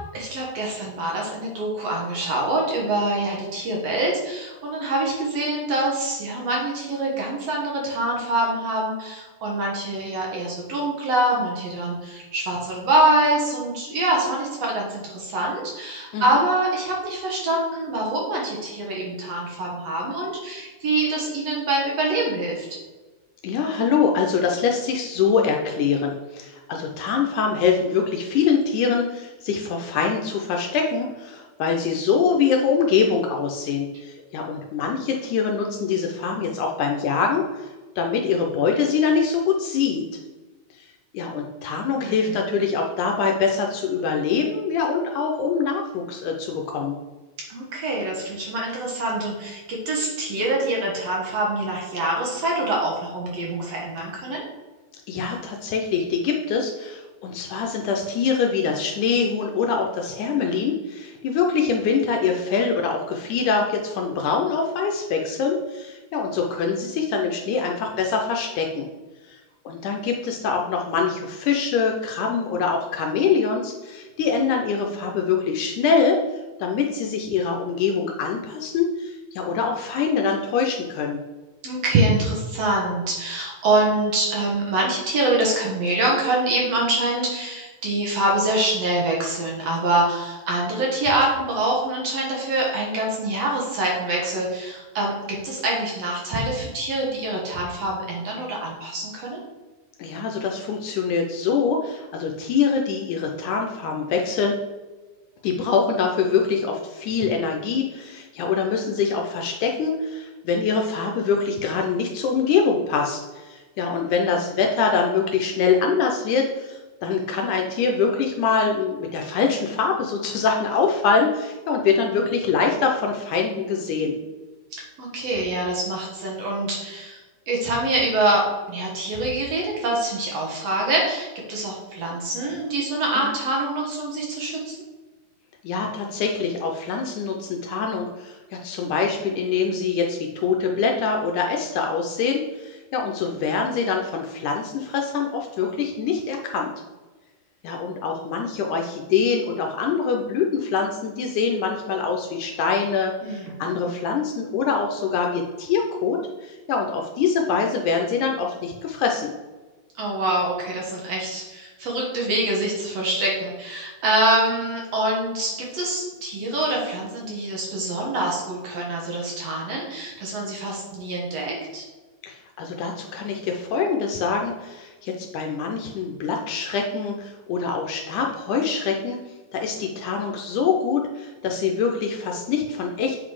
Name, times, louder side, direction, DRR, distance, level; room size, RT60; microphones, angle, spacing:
voice 1, 0.1-22.7 41.9-42.4 47.5-54.4 81.6-99.4 124.7-127.2 127.5-128.4 128.7-134.8 153.2-153.8 160.0-171.8, right 2 dB, 60° right, -2 dB, 2.1 m, -25 dB
voice 2, 23.4-40.0 40.8-40.9 41.1-47.0 55.1-68.9 69.3-69.4 69.7-81.2 100.0-104.6 105.4-124.2 132.5-132.6 133.2-133.4 135.6-146.7 147.6-159.3 172.2-179.2 179.5-183.2, left 5 dB, 80° left, 1 dB, 2.1 m, -24 dB
7.8 x 4.0 x 4.8 m, 1.2 s
omnidirectional pair, 3.7 m